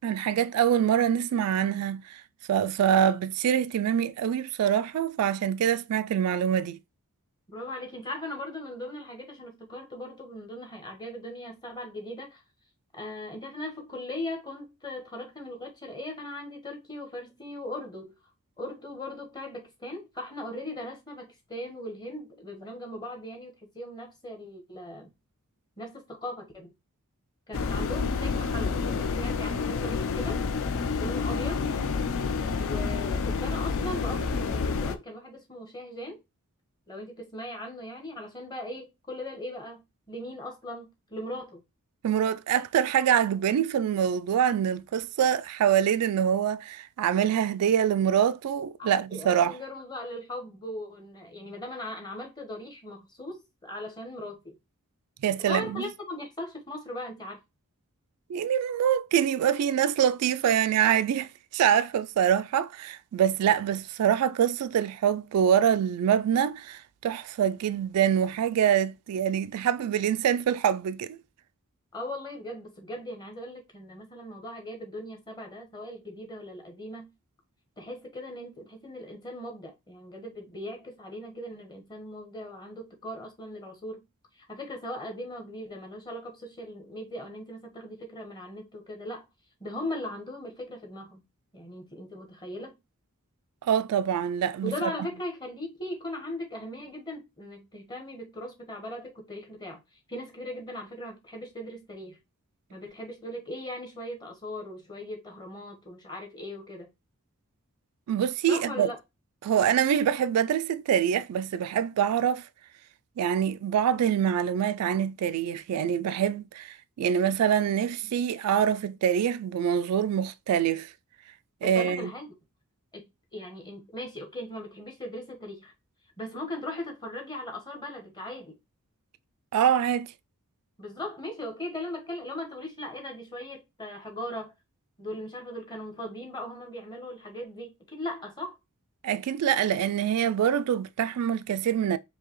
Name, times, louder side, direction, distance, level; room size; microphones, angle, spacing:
voice 1, 0.0-2.2 2.5-6.8 42.0-49.5 55.2-55.8 58.3-71.2 93.6-94.9 108.1-108.9 109.4-112.4 113.2-120.9 121.6-122.1 129.5-130.1 139.0-142.0, right 9 dB, 85° right, 0.3 m, -25 dB
voice 2, 7.5-12.4 12.9-18.1 18.6-25.1 25.8-26.7 27.5-30.4 31.0-31.7 32.6-36.2 36.9-41.6 48.8-54.6 55.5-57.4 71.9-77.1 77.8-84.0 84.4-89.2 89.6-91.2 91.5-92.8 94.6-99.8 100.1-102.2 102.7-106.9 108.5-109.0 121.6-122.3 122.9-123.0 123.3-125.7 126.2-128.6 130.8-134.5 135.0-138.6, left 1 dB, 20° left, 1.1 m, -39 dB
sound 1, 27.5-35.0, left 5 dB, 65° left, 0.4 m, -29 dB
4.7 x 2.7 x 3.0 m
head